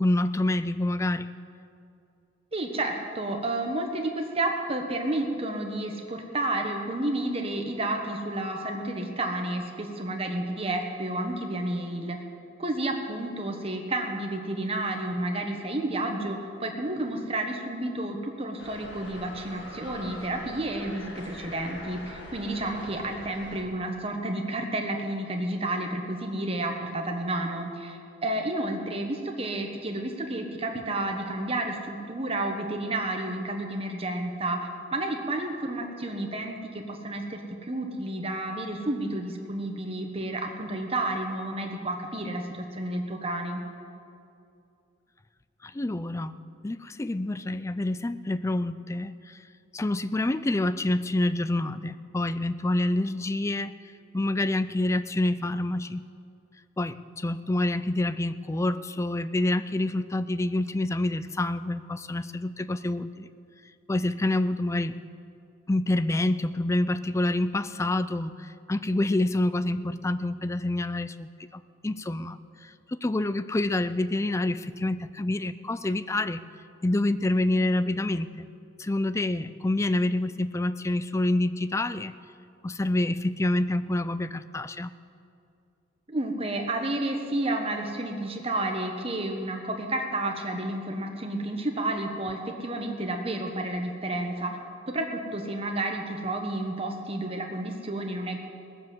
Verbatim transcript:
Con un altro medico magari. Sì, certo, eh, molte di queste app permettono di esportare o condividere i dati sulla salute del cane, spesso magari in P D F o anche via mail. Così appunto se cambi veterinario o magari sei in viaggio, puoi comunque mostrare subito tutto lo storico di vaccinazioni, terapie e visite precedenti. Quindi diciamo che hai sempre una sorta di cartella clinica digitale, per così dire, a portata di mano. Eh, inoltre, visto che ti chiedo, visto che ti capita di cambiare struttura o veterinario in caso di emergenza, magari quali informazioni pensi che possano esserti più utili da avere subito disponibili per appunto aiutare il nuovo medico a capire la situazione del tuo cane? Allora, le cose che vorrei avere sempre pronte sono sicuramente le vaccinazioni aggiornate, poi eventuali allergie o magari anche reazioni ai farmaci. Poi, soprattutto magari anche terapie in corso e vedere anche i risultati degli ultimi esami del sangue, possono essere tutte cose utili. Poi se il cane ha avuto magari interventi o problemi particolari in passato, anche quelle sono cose importanti comunque da segnalare subito. Insomma, tutto quello che può aiutare il veterinario effettivamente a capire cosa evitare e dove intervenire rapidamente. Secondo te conviene avere queste informazioni solo in digitale o serve effettivamente anche una copia cartacea? Dunque, avere sia una versione digitale che una copia cartacea delle informazioni principali può effettivamente davvero fare la differenza, soprattutto se magari ti trovi in posti dove la connessione non è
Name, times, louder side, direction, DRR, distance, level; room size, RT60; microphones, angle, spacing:
voice 1, 0.0-1.3 45.6-46.3 46.6-49.4 49.7-53.7 54.1-56.0 56.8-63.3 63.9-65.0 65.7-76.4 76.8-78.5 78.8-82.1 82.6-84.9, left 1 dB, 15° left, 14 dB, 0.3 m, -27 dB
voice 2, 2.5-12.2 12.6-43.6 86.1-94.6 94.9-98.4, right 1 dB, 30° right, 3 dB, 1.3 m, -31 dB
sound 1, 18.6-23.6, left 1 dB, 65° left, 2.0 m, -43 dB
19.5 x 7.4 x 7.6 m, 2.6 s
head